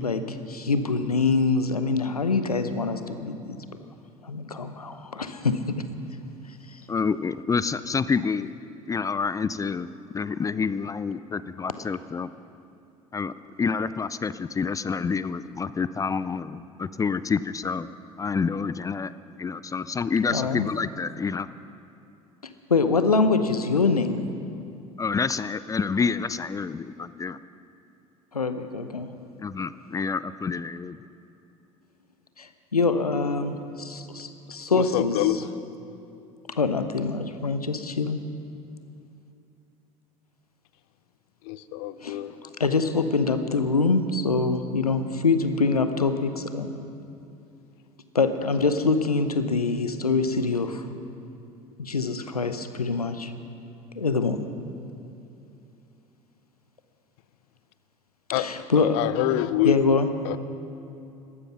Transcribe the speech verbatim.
like Hebrew names. I mean, how do you guys want us to read this, bro? I mean, calm down, bro. um, well, some, some people, you know, are into the, the Hebrew language, such as myself, so, um, you know, that's my specialty. That's what I deal with most of the time. I'm a, a Torah teacher, so I indulge in that, you know. So some you got some uh, people like that, you know. Wait, what language is your name? Oh, that's in Arabic. That's in Arabic right there. Arabic, okay. Mm-hmm. Yeah, I put it in Arabic. Yo, uh, sources. What's up, fellas? Oh, nothing much, man. Just chilling. It's all good. I just opened up the room, so, you know, free to bring up topics. Uh, but I'm just looking into the historicity of Jesus Christ pretty much at the moment. I, Bro, I heard. With, yeah, go on. Uh,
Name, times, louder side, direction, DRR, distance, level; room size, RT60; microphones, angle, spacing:
voice 1, 0.0-3.7 4.2-5.8 20.3-20.7 22.7-24.4 28.3-29.1 32.4-35.4 36.6-38.2 42.0-42.2 42.6-46.8 48.1-50.8 51.8-53.3 54.0-54.5 58.3-59.0 59.6-60.1, left 4 dB, 90° left, 9 dB, 0.8 m, -25 dB
voice 2, 6.9-8.5 8.9-9.9 10.1-12.3 13.1-13.3 13.6-17.9 18.2-19.1 19.4-21.5 25.0-27.4 29.4-31.0, left 5 dB, 20° left, 15 dB, 0.4 m, -28 dB
voice 3, 34.7-35.5 41.5-42.3 58.3-58.5 58.8-59.8 60.2-60.4, left 15 dB, 60° left, 14 dB, 0.7 m, -26 dB
18.0 x 13.0 x 5.8 m, 2.7 s
figure-of-eight pair, 65°, 19 cm